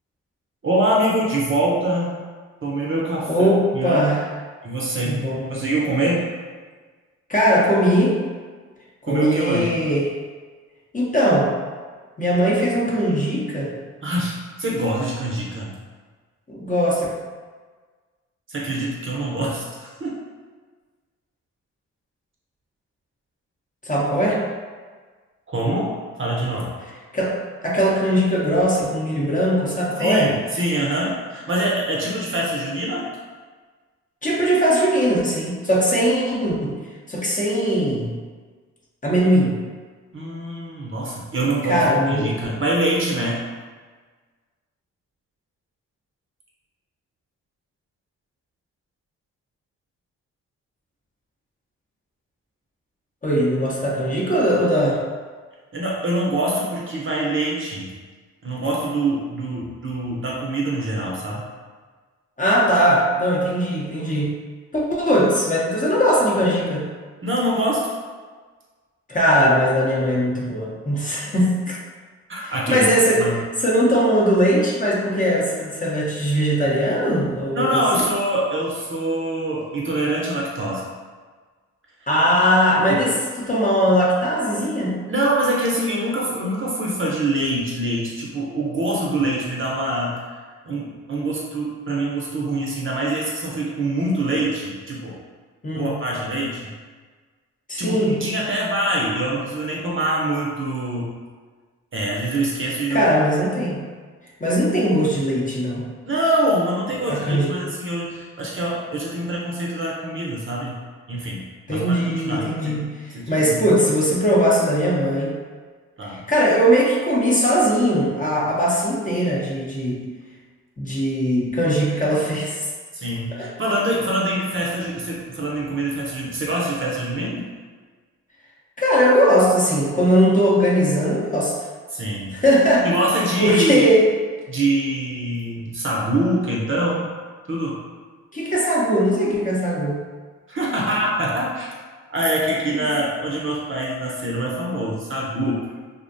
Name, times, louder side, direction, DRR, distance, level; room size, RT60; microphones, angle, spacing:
voice 1, 0.6-2.3 2.6-3.5 3.7-4.0 4.6-5.2 5.5-6.3 9.1-9.8 14.0-15.7 18.5-20.1 25.5-26.7 30.0-33.1 40.1-43.4 55.7-57.9 58.4-61.4 67.2-67.9 72.3-72.9 73.2-73.4 77.5-80.8 82.9-83.0 85.1-90.4 90.6-95.2 95.7-96.7 97.8-101.1 101.9-103.1 106.0-110.8 111.1-111.4 111.7-112.8 113.1-113.7 116.0-116.2 122.9-127.5 131.9-132.4 132.8-133.9 134.5-137.1 137.5-137.8 140.5-141.7 142.1-145.7, right 1 dB, 40° right, -4 dB, 0.6 m, -24 dB
voice 2, 3.3-4.2 5.0-5.5 7.3-8.2 9.0-10.1 10.9-11.5 12.2-13.7 16.5-17.1 23.8-24.4 27.1-27.4 27.6-30.3 34.2-36.7 37.1-38.1 39.0-39.6 41.7-42.2 53.2-55.0 62.4-64.3 64.7-66.8 69.1-71.8 72.4-73.2 73.6-77.6 78.0-78.1 82.1-85.0 95.6-95.9 97.7-98.2 102.9-103.8 104.4-105.9 107.0-107.5 111.7-112.8 113.3-115.3 116.3-120.0 120.8-122.7 123.4-123.5 128.8-131.5 132.3-132.9 133.4-134.0 138.3-140.0, equal, 25° left, -5 dB, 0.8 m, -19 dB
2.5 x 2.1 x 2.6 m, 1.4 s
supercardioid pair, 45°, 33 cm